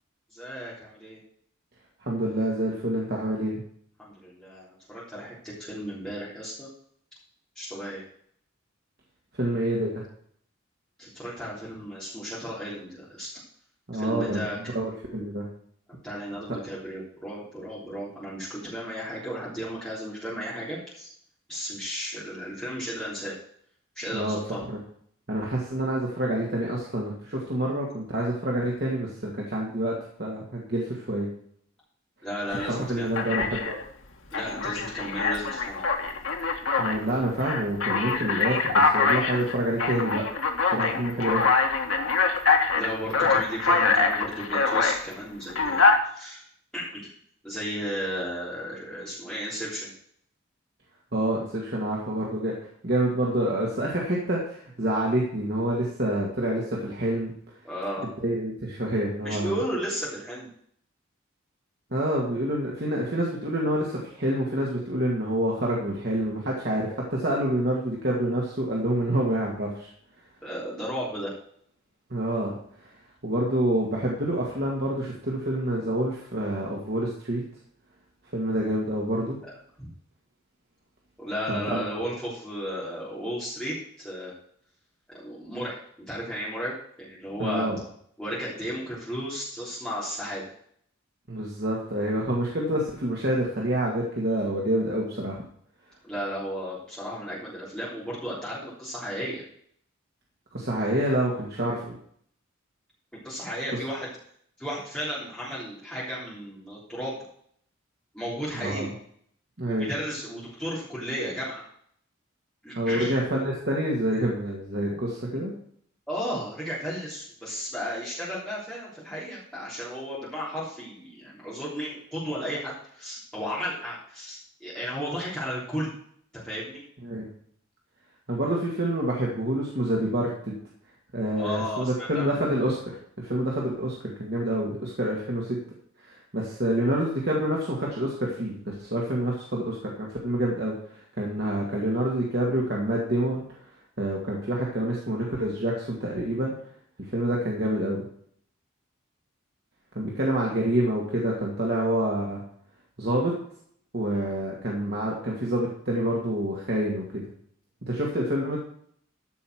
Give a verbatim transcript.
ازيك عامل ايه؟ الحمد لله زي الفل. انت عامل ايه؟ الحمد لله، انا اتفرجت على حتة فيلم امبارح يا اسطى. مش طبيعية. فيلم ايه ده؟ اتفرجت على فيلم اسمه شاتر ايلاند يا اسطى. اه، الفيلم ده انا ده بحب ك- اوي الفيلم ده. بتاع ليوناردو دي ط- كابريو، رعب رعب رعب. انا مش كنت فاهم اي حاجة ولحد يومك هذا مش فاهم اي حاجة. بس مش الفيلم مش قادر انساه. مش قادر اه اتخطاه. بصراحة، انا حاسس ان انا عايز اتفرج عليه تاني. اصلا انا شفته مرة وكنت عايز اتفرج عليه تاني بس ما كانش عندي وقت فأجلته شوية. لا بس لا لازم بصراحة تك... الفيلم ده ده انا بحبه اوي. لا انت لازم تكمله، لازم تفهمه. اه لا، انا فاهمه وكميته مضافة، بس بقول لك عايز اتفرج عليه تاني بقى. بصراحة فيلم حلو اوي. لا برضه كوميدي فيلم كمان، برضه بلوت تويست كمان زي زي آه، اسمه ايه، انسبشن. اه انسبشن عارفه برضه جا- جامد برضه، بس اخر حتة زعلتني ان هو لسه طلع لسه في الحلم. اه، اتضايقت شوية ان مش هو. بيقولوا لسه في الحلم؟ اه بيقولوا ان في ن- في ناس بتقول ان هو لسه في الحلم، وفي ناس بتقول ان هو خرج من الحلم. محدش عارف، حتى سألوا ليوناردو دي كابريو نفسه قال لهم ان هو ما يعرفش. آه، ده رعب ده. اه. وبرضه بحب له افلام، برضه شفت له فيلم ذا وولف اوف وول ستريت. الفيلم ده جامد اوي برضه. لا لا كان لا، طالع. وولف اوف وول ستريت. مرعب. انت عارف يعني ايه مرعب؟ يعني اللي هو اه بوريك قد ايه ممكن فلوس تصنع السحاب. بالظبط، ايوه. هو مشكلته بس في المشاهد الخليعة، غير كده هو جامد اوي بصراحة. لا لا، هو بصراحة من اجمد الافلام، وبرضه انت عارف ان القصة حقيقية. قصة حقيقية؟ لا ما كنتش اعرف. القصة حقيقية. في قصة. واحد في واحد فعلا عمل حاجة من من التراب، موجود اه حقيقي. ايوه. وبيدرس ودكتور في كلية جامعة. او رجع فلس تاني زي زي القصة كده. اه رجع فلس، بس بقى يشتغل بقى فعلا في الحقيقة بقى، عشان هو بالمعنى حرفي يعني اعذرني قدوة لأي حد. هو عمل ع- يعني هو ضحك على الكل. انت فاهمني؟ ايوه. انا برضه في فيلم بحبه له اسمه ذا ديبارتد. آه اه اسمه ده، سمعت الفيلم ده عنه. خد الاوسكار. الفيلم ده خد الاوسكار، كان جامد قوي، اوسكار ألفين وستة. بس آه، ليوناردو دي كابريو نفسه ما خدش الاوسكار فيه، بس هو الفيلم نفسه خد الاوسكار. كان فيلم جامد قوي. كان آه كان ليوناردو دي كابريو، وكان مات ديمون. آه وكان في واحد كمان اسمه نيكولاس جاكسون تقريبا. الفيلم ده كان جامد قوي. كان بيتكلم على الجريمة وكده. كان طالع هو ضابط، وكان مع كان في ضابط تاني برضه خاين وكده. انت شفت الفيلم؟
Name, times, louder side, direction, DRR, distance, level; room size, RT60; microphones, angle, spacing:
voice 1, 0.3-1.2 4.0-6.7 7.6-8.0 11.0-13.3 13.9-14.8 16.0-21.1 21.5-23.3 24.0-24.6 32.2-33.1 34.3-35.8 42.7-46.5 46.7-47.1 47.4-49.9 57.6-58.1 59.2-60.5 70.4-71.3 79.4-79.5 79.8-79.9 81.2-84.3 85.1-85.8 86.1-87.7 88.2-90.4 96.0-99.5 103.2-104.1 104.6-107.1 108.1-108.9 109.7-111.6 112.6-113.2 116.1-125.9 126.4-126.8 131.3-132.4, equal, 5° left, -9 dB, 3.5 m, -34 dB
voice 2, 2.0-3.6 9.4-10.0 13.9-14.4 14.7-15.4 16.5-16.6 24.1-24.6 25.3-31.3 32.7-33.8 36.8-40.2 40.7-41.5 51.1-52.5 52.8-57.3 58.2-59.5 61.9-69.9 72.1-72.5 73.2-77.4 78.3-79.4 81.5-81.9 87.4-87.8 91.3-95.4 100.5-102.0 108.5-108.9 109.6-109.9 112.7-115.5 127.0-127.3 128.3-130.5 131.1-132.9 133.2-135.6 136.1-140.7 141.2-143.4 144.0-146.5 147.1-148.0 150.0-152.4 153.0-153.3 153.9-157.2 157.9-158.6, right 1 dB, 50° right, -3 dB, 2.3 m, -27 dB
Alarm, 32.5-32.7 33.1-33.8 34.3-37.0 37.4-45.0 45.5-46.0, left 4 dB, 75° left, 1.6 m, -24 dB
14.0 x 5.7 x 6.3 m, 0.63 s
head